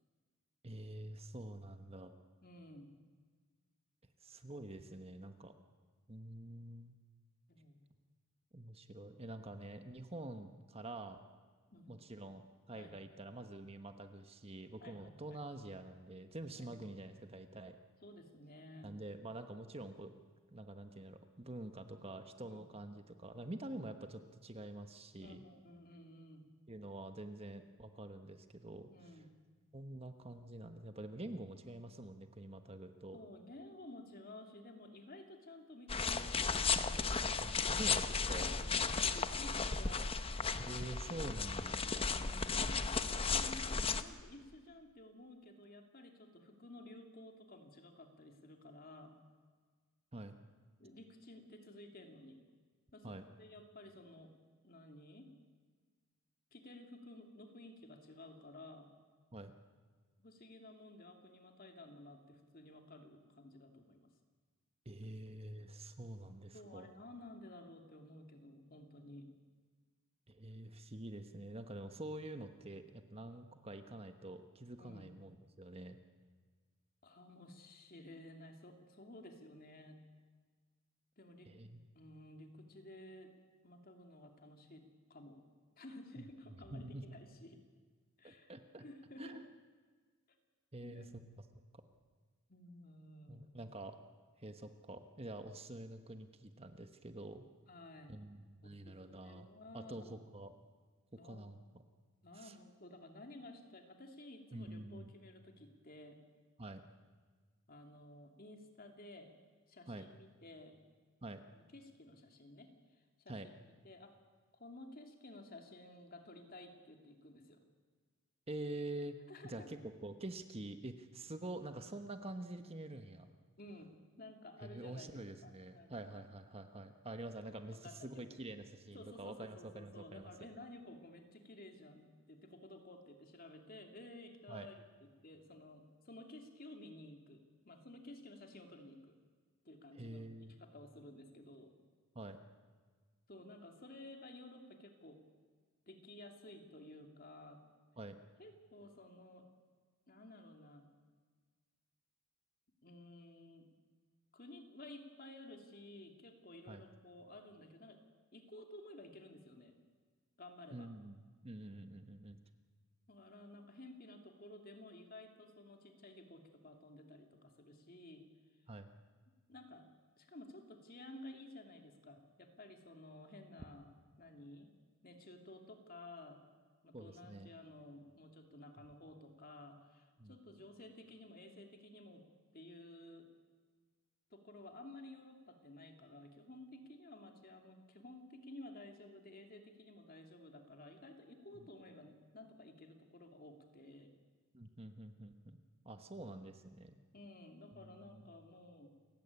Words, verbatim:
ええ、そうなんだ。うん。すごいですね。なんか、うーん、面白い。え、なんかね、日本からうん。もちろん海はい。外行ったらまず海またぐし、僕はいも東はいはい。南アジアなんで、全部島はい。国じゃないですか、大体。そうですね。なんで、まあなんかもちろんこう、なんかなんていうんだろう、文化とか人のうん。感じとか、なんか見た目もやっぱちょっと違いますし、うんうんうんうんいうのは全然わかるんですけど、うん。うん。こんな感じなんです。やっぱでも言語も違いますもんね、国またぐと。そう、言語も違うし、でも意外とちゃんと見た目も違うし、そうなんですか？びっくりしちゃう。ええ、そうなんだ。うん、本当になんか、なんか一緒じゃんって思うけど、やっぱりちょっと服の流行とかも違かったりするから、はい、陸地で続いてんのに。だそはい。こでやっぱりその、何着てる服の雰囲気が違うから、はい。不思議なもんで、あ、国またいだんだなって普通にわかる感じだと思います。ええ、そうなんですそう、あれか。何なんでだろうって思うけど、本当に。ええ、不思議ですね。なんかでもそういうのって、やっぱ何個か行かないと気づかないうん。もんですよね。かもしれない。そ、そうですよね。でも、り、ええ、うん、陸地でまたぐのが楽しいかも。楽しいうんうん。 かあんまりできないし。ええ、そっかそっか。うん。なんか、えー、そっか。じゃあ、おすすめの国聞いたんですけど、はい。うん、おす何だろうすめな。あと、は、他、他なあ、んか。なんだ、そう、だから何がしたい。私、いつうも旅行をん。決めるときって、はい。あの、インスタで写はい。真見て、はい。あの景色の写真ね。写はい。真見て、あ、この景色の写真が撮りたいって言っていくんですよ。えー、じゃあ結構こう、景色、え、すご、なんかそんな感じで決めるんや。うん。なんかあるえー、じゃ面白いないですか。ですね。なんか、はいはいはいはいはい。あ、あります。なんかめっちゃすごいわかったけど。綺麗な写真とか、そうそうそうわかりますわかりますわそうそうそう。だから、かります。え、何ここめっちゃ綺麗じゃんって言って、ここどこって言って調べて、えー、行きはい。たいって言って、その、その景色を見に行く。まあ、その景色の写真を撮りに行くっていう感じの行きへえ、方をするんですけど、はい。そう、なんかそれがヨーロッパ結構できやすいというか、はい。結構その、なんだろうな、うーん、国はいっぱいあるし、結構いろいはい。ろこうあるんだけど、なんか行こうと思えば行けるんですよね。頑張れば。うん。うんうんうんうんうん。だからなんか偏僻なところでも意外とそのちっちゃい飛行機とか飛んでたりとかするし、はい。なんかしかもちょっと治安がいいじゃないですか。やっぱりその変な何ね、中東とか、まあ、そう東南アジですね。アのもうちょっと中の方とか、うん。ちょっと情勢的にも衛生的にもっていうところはあんまりヨーロッパってないから、基本的にはまあ治安も基本的には大丈夫で、衛生的にも大丈夫だから、意外と行こうと思えばなんとか行けるところが多くて、うんうんうんうんうん。あ、そうなんですね。うん、だうからなんかん。も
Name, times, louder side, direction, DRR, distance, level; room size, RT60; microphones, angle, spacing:
voice 1, 0.6-2.1 4.2-5.5 6.1-7.0 8.5-11.2 11.9-17.8 18.8-20.1 20.5-25.4 26.7-28.9 29.7-33.2 37.4-38.5 40.6-41.8 50.1-50.4 53.0-53.2 59.3-59.5 64.8-66.9 70.3-76.0 81.4-81.9 86.2-86.3 86.7-87.0 88.2-88.8 89.2-89.4 90.7-91.5 91.7-91.8 93.3-94.0 94.4-97.4 98.1-99.5 99.7-100.5 101.2-101.8 102.3-102.6 104.5-105.1 106.6-106.8 109.9-110.0 111.2-111.4 113.3-113.5 118.5-123.3 124.6-130.3 134.5-134.7 139.9-140.5 142.1-142.4 148.0-148.2 156.7-156.8 160.7-162.4 168.7-168.9 176.9-177.5 180.2-180.3 191.6-191.7 194.5-195.6 195.8-197.0 197.7-198.2, right 1 dB, 25° right, 8 dB, 1.2 m, -47 dB
voice 2, 2.4-2.9 7.5-7.9 11.7-11.9 12.7-13.0 14.8-15.4 16.5-16.8 18.0-18.9 22.4-22.7 25.2-26.5 28.9-29.3 33.1-36.9 38.3-40.1 42.1-49.2 50.8-52.4 52.9-54.3 54.6-55.3 56.5-58.9 60.2-64.1 66.5-69.3 74.8-75.1 77.0-80.0 81.2-81.5 81.9-83.3 83.6-85.4 85.8-87.6 88.2-88.5 88.8-89.4 90.8-91.1 92.5-93.5 97.7-98.1 98.6-100.2 101.1-101.5 102.2-106.2 107.7-109.3 109.7-110.8 111.5-112.7 113.2-113.5 113.8-114.1 114.5-117.6 119.3-119.8 123.6-126.2 127.8-128.4 128.9-139.2 139.6-140.3 140.6-141.7 143.3-145.2 145.9-147.6 148.4-149.5 150.1-150.8 152.8-153.7 154.3-158.0 158.3-159.8 160.4-160.9 163.1-168.3 169.5-169.9 170.2-173.9 174.2-174.7 175.0-176.4 176.8-182.3 182.5-183.3 184.3-194.1 197.1-198.9, left 1 dB, 40° left, 4 dB, 2.7 m, -54 dB
sound 1, 35.9-44.0, left 5 dB, 25° left, 0.9 m, -35 dB
28.5 x 16.0 x 9.7 m, 1.5 s
head